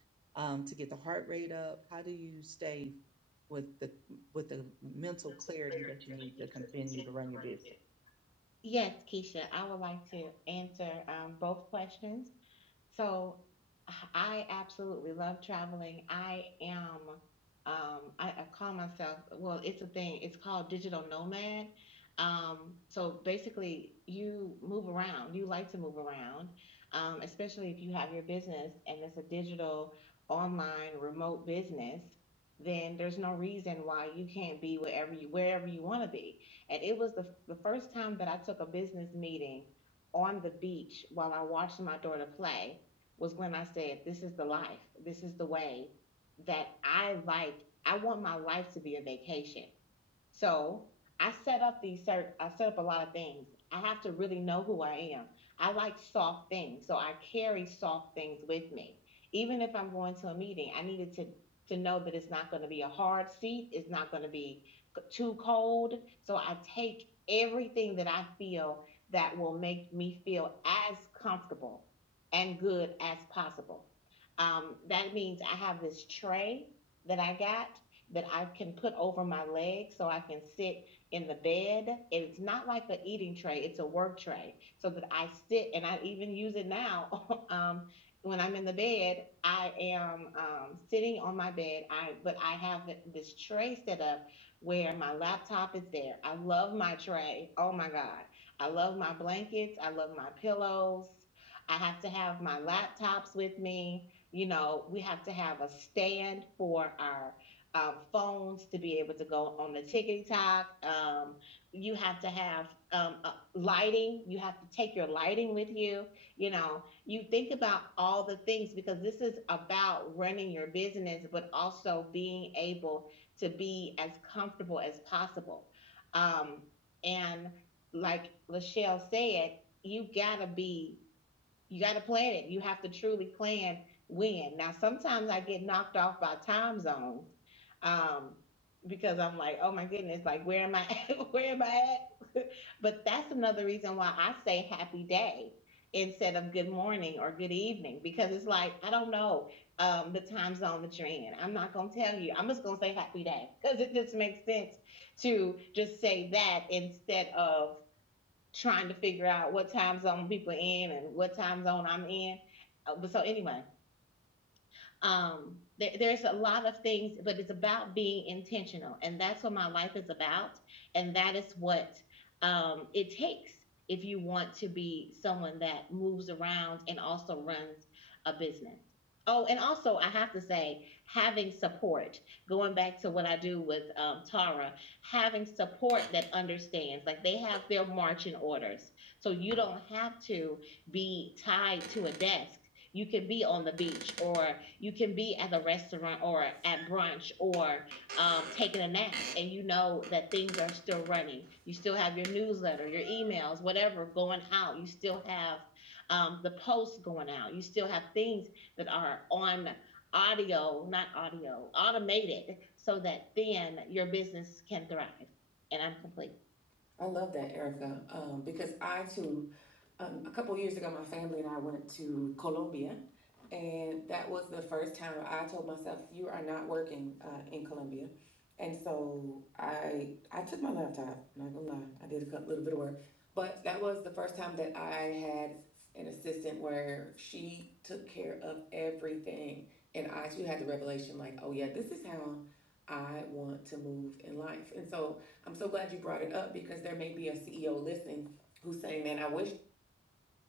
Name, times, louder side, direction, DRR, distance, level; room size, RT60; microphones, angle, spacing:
voice 1, 0.3-3.0 3.5-7.6, right 2 dB, 25° right, 14 dB, 0.8 m, -43 dB
voice 2, 7.3-7.7 8.6-12.2 13.0-13.4 13.9-17.2 17.7-32.0 32.6-39.6 40.1-42.8 43.2-45.9 46.5-47.5 47.8-49.7 50.4-50.8 51.2-53.4 53.7-55.3 55.6-58.9 59.3-61.3 61.7-66.0 66.3-66.9 67.3-68.8 69.1-71.8 72.3-73.8 74.4-76.7 77.0-77.7 78.1-101.1 101.4-104.0 104.3-123.0 123.4-126.6 127.0-127.5 127.9-128.2 128.5-129.5 129.8-131.0 131.7-133.8 134.1-137.2 137.5-138.4 138.8-145.5 145.9-157.8 158.5-163.6 164.7-171.9 172.1-173.5 173.9-178.8 179.3-192.5 192.8-212.6 212.8-215.1 215.7-216.3, left 3 dB, 35° left, 9 dB, 1.2 m, -35 dB
sound 1, 185.9-186.3 187.5-187.7 189.5-189.7 190.3-190.4 191.7-192.3 193.6-195.0 195.6-195.7 195.9-196.1 196.4-197.1 197.5-198.9 199.1-199.5 200.0-202.4 202.8-203.6 204.3-204.5 205.1-205.2, right 5 dB, 55° right, 1.7 m, -45 dB
voice 3, 217.0-223.0 223.4-228.1 228.6-233.1 233.3-235.6 235.9-239.6 239.9-242.4 242.9-248.3 248.6-249.5, equal, 5° left, -1 dB, 3.4 m, -40 dB
14.5 x 5.5 x 6.4 m, 0.39 s
head